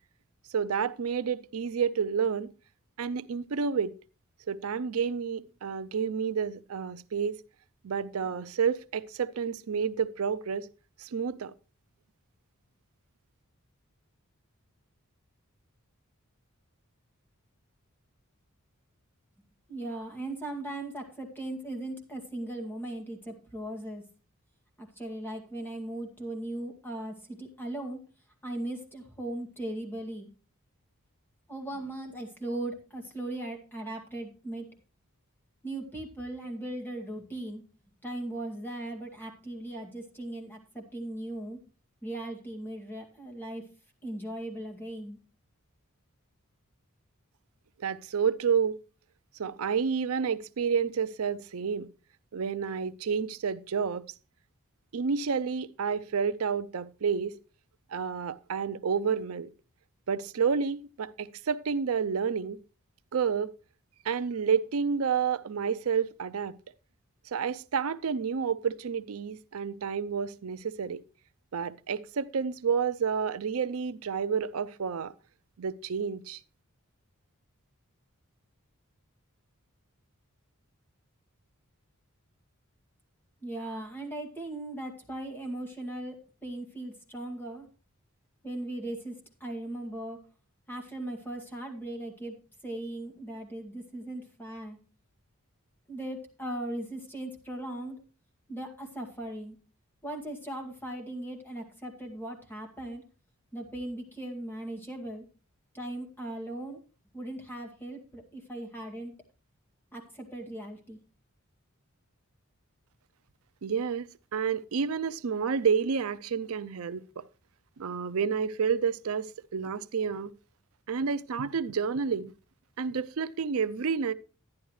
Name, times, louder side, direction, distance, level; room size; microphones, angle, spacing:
voice 1, 0.5-2.5 3.0-3.9 4.5-7.4 7.8-10.7 11.0-11.5 47.8-48.8 49.4-51.9 52.3-54.0 54.9-57.3 57.9-59.5 60.1-62.6 63.1-63.5 64.1-66.6 67.3-71.0 71.5-75.1 75.6-76.4 113.6-114.1 114.3-117.2 117.8-119.3 119.5-120.3 120.9-122.3 122.8-124.1, right 6 dB, 75° right, 0.5 m, -29 dB
voice 2, 19.7-24.0 24.8-28.0 28.4-30.3 31.5-34.7 35.6-37.6 38.0-41.6 42.0-43.7 44.0-45.2 83.4-87.7 88.4-90.2 90.7-92.4 92.6-94.8 95.9-98.0 98.5-99.6 100.0-103.0 103.5-105.2 105.7-106.8 107.1-109.1 109.9-111.0, right 1 dB, 10° left, 2.0 m, -38 dB
11.0 x 10.5 x 3.1 m
head